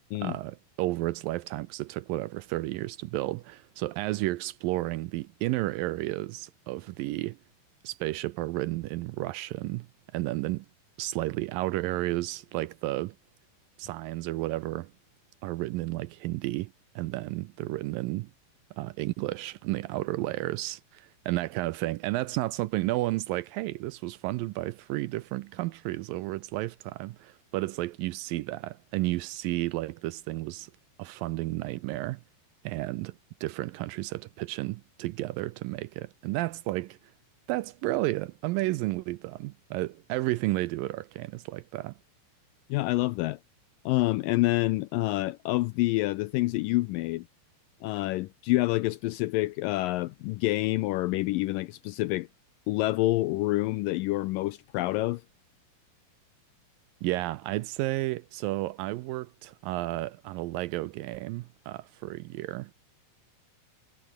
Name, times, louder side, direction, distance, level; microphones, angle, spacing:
voice 1, 0.2-7.4 7.8-9.9 10.1-10.7 11.0-13.2 13.8-14.9 15.4-18.3 18.8-30.7 31.0-32.2 32.6-37.0 37.5-42.0 57.0-62.7, right 18 dB, 80° right, 2.1 m, -32 dB
voice 2, 42.7-43.4 43.9-47.3 47.8-52.3 52.7-55.2, left 19 dB, 80° left, 2.0 m, -27 dB
omnidirectional pair, 4.4 m